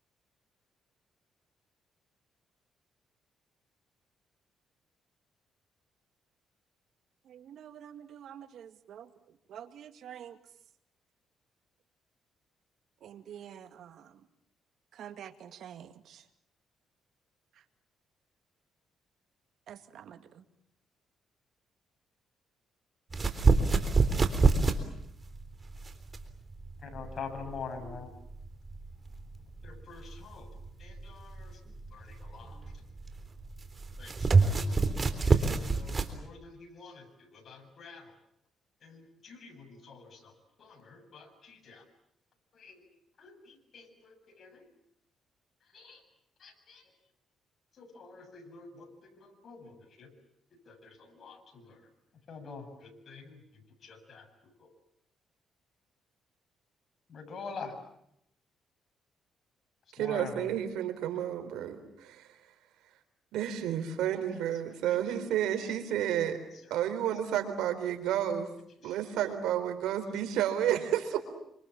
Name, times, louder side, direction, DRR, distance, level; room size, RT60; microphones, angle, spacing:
voice 1, 7.3-9.1 9.5-10.4 13.0-14.2 14.9-16.3 19.7-20.4, right 9 dB, 70° right, 9 dB, 2.2 m, -48 dB
sound 1, 23.1-36.1, right 4 dB, 30° right, 3.7 m, -28 dB
voice 2, 26.8-28.1 29.6-30.5 30.8-31.6 31.9-32.8 34.0-34.8 35.2-38.1 38.8-41.8 42.5-42.8 43.2-44.7 45.7-46.0 46.4-46.8 47.7-50.1 50.6-51.8 52.3-54.7 57.1-57.7 60.0-60.5 64.0-64.2 64.7-64.8 65.7-65.8 66.5-66.7 68.8-69.1 70.3-70.4, left 5 dB, 50° left, 6 dB, 7.7 m, -47 dB
voice 3, 59.9-62.3 63.3-66.4 66.7-68.5 68.8-71.2, right 10 dB, 90° right, 9 dB, 3.9 m, -31 dB
28.0 x 26.0 x 7.4 m, 0.75 s
cardioid pair, 90°, 0 cm